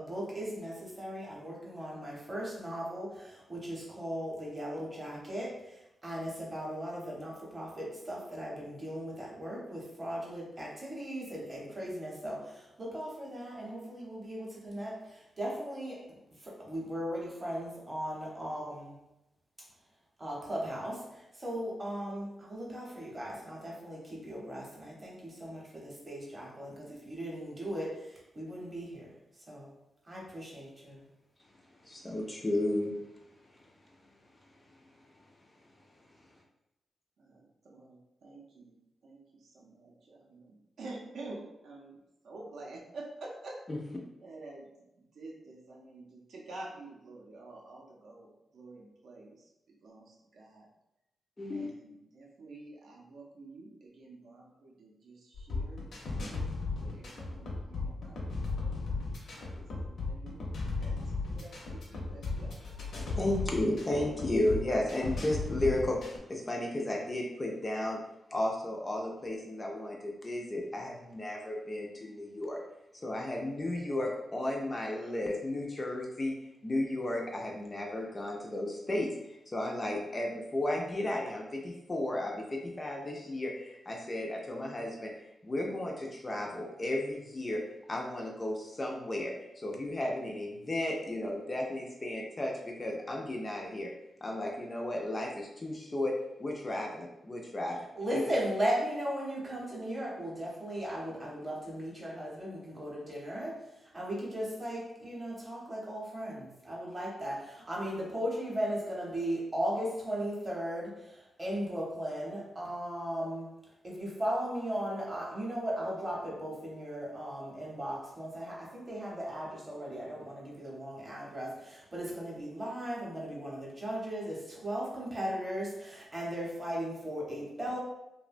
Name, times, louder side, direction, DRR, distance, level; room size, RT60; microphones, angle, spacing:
voice 1, 0.0-16.0 16.4-18.9 20.2-29.1 29.5-29.7 30.1-31.0 98.0-103.7 103.9-113.5 113.8-127.8, equal, 20° right, -4 dB, 0.7 m, -37 dB
voice 2, 31.8-32.9 43.7-43.8 51.4-51.7 63.1-68.0 68.3-72.6 73.0-76.3 76.6-79.1 79.5-85.1 85.4-87.6 87.9-93.9 94.2-96.1 96.4-97.8 98.1-98.2, left 1 dB, 20° left, 0 dB, 0.3 m, -34 dB
voice 3, 37.3-38.8 39.0-39.2 39.5-42.0 42.2-43.6 44.2-44.7 45.1-48.3 48.5-49.4 49.8-50.0 50.3-50.7 51.5-58.2 58.5-59.1 59.6-60.4 60.8-60.9 61.3-62.6, right 2 dB, 70° right, -1 dB, 0.5 m, -48 dB
sound 1, 55.4-66.2, left 3 dB, 65° left, 0.5 m, -36 dB
2.9 x 2.1 x 2.5 m, 0.89 s
wide cardioid pair, 170°, 0 cm